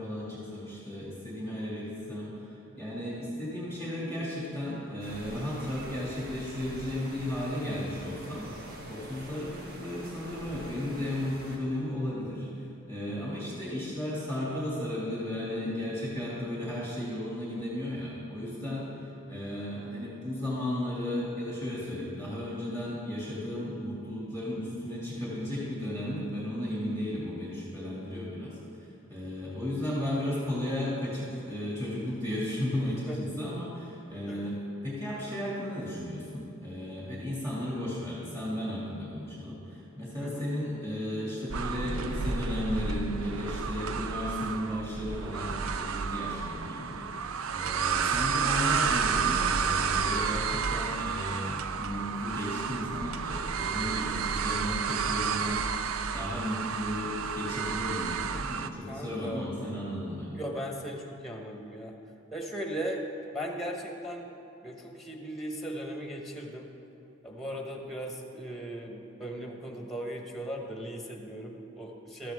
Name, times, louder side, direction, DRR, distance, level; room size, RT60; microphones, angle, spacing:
voice 1, 0.0-8.5 8.9-55.8 56.1-60.4, left 1 dB, 20° right, -8 dB, 2.4 m, -34 dB
sound 1, 5.0-11.6, right 1 dB, 45° right, 1.7 m, -45 dB
voice 2, 40.2-40.5 58.9-59.5 60.3-61.9 62.3-63.0 63.3-64.3 64.6-66.7 67.2-72.3, right 1 dB, ahead, 1 dB, 1.2 m, -38 dB
sound 2, 41.5-58.7, right 6 dB, 80° right, 0.5 m, -31 dB
15.0 x 13.0 x 3.6 m, 2.9 s
head